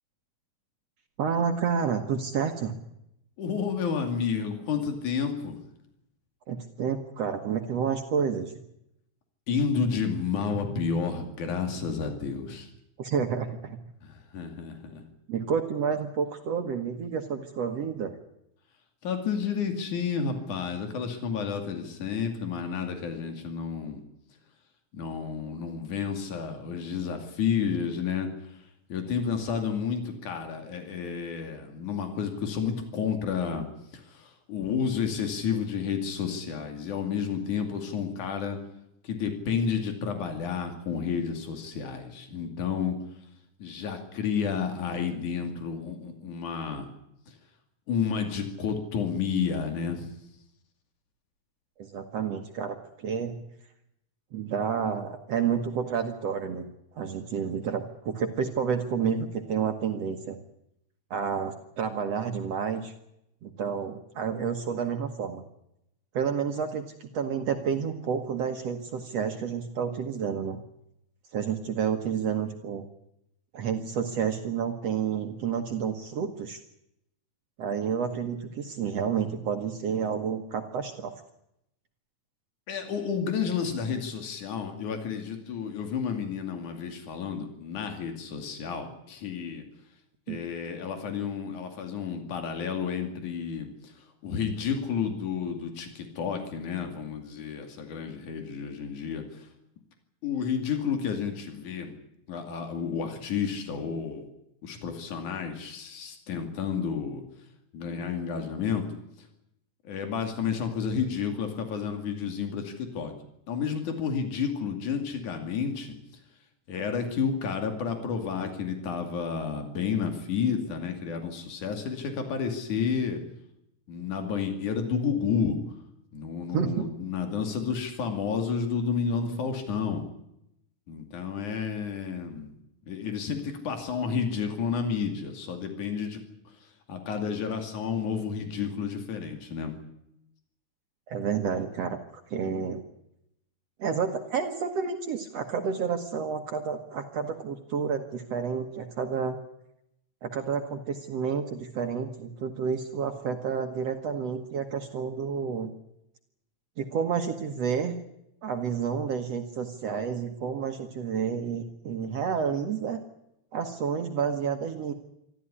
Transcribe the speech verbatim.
Fala, cara, tudo certo? Ô, meu amigo, quanto tempo? Quanto tempo, cara? Como é que vão as coisas? Indo de mal a pior, graças a Deus. Me conte mais um pouco sobre, me diga sobre sua vida. Tá tudo direitinho, rapaz. Aquelas cambalhotas de sempre, mas nada que a gente não, não, não vença os desafios, né? Eu tenho pensado muito, cara, é, é, numa coisa, porque eu sou muito contra o uso excessivo de redes sociais e, ao mesmo tempo, eu sou um cara que depende de trabalhar com redes sociais. Então, já cria aí dentro um- uma, uma dicotomia, né? Exatamente, cara, porque dá, é muito contraditório, né? A gente, literal- porque principalmente comigo, que tem uma tendência a trabalhar demais, então a- eu sou da mesma forma. Pelo menos eu acredito que também depende um pouco das redes sociais que a gente está utilizando, né? Se a gente estiver utilizando, tipo, redes sociais que não tem, que não te dão frutos, aí eu acredito que sim, realmente pode ser algo catastrófico. É, o, o grande lance da rede social, eu acredito, eu vi uma menina uma vez falando na rede social que é, ela faria um, ela fazia um paralelo entre o ridículo do, do TikTok, né? Vamos dizer, essa grande rede de hoje em dia, o ridículo que a gente vê, a- a- o artista ou os profissionais tentando ganhar engajamento, é basicamente uma coisa ridícula ficar fazendo videozinho para TikTok. Ao mesmo tempo, o ridículo de antigamente era que o cara, para provar que ele estava bem na fita, né, que ele era um sucesso, ele tinha que aparecer na banheira do Gugu, no, no- na dança dos famosos do Domingão do Faustão. Então é. Ele sempre tem que passar um ridículo na mídia, só depende de. A cada geração é um novo ridículo diferente, né? É verdade, cara, porque é, exata- é exatamente isso. A cada geração, a cada, a cada cultura diferente, a cada, a cada acontecimento diferente, tudo isso afeta diretamente a questão do, de como a gente vê a visão das redes sociais e como a gente vê e, e realiza ações baseadas nisso.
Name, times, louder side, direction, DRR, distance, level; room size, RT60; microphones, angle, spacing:
voice 1, 1.2-2.7 6.5-8.5 13.0-13.8 15.3-18.1 51.8-53.4 54.3-56.7 57.0-60.4 61.1-62.9 63.4-65.4 66.1-70.6 71.3-72.9 73.5-76.6 77.6-81.1 90.3-90.4 126.5-126.9 141.1-142.0 142.3-142.8 143.8-149.4 150.2-155.7 156.8-158.0 158.4-163.0 163.5-164.9, right 7 dB, 60° right, 5 dB, 2.3 m, -30 dB
voice 2, 3.4-5.6 9.5-12.7 14.0-15.0 19.0-24.0 24.9-28.6 28.9-33.7 33.9-38.6 39.0-43.0 43.6-46.9 47.3-47.4 47.9-50.1 82.7-89.6 90.3-93.9 94.2-99.5 100.2-101.9 102.3-104.3 104.6-107.2 107.7-108.9 109.9-113.1 113.5-115.9 116.7-123.2 123.9-125.6 126.1-130.0 130.9-132.6 132.9-136.2 136.9-139.7, left 6 dB, 80° left, 5 dB, 4.0 m, -31 dB
25.0 x 14.0 x 9.9 m, 0.81 s
omnidirectional pair, 3.5 m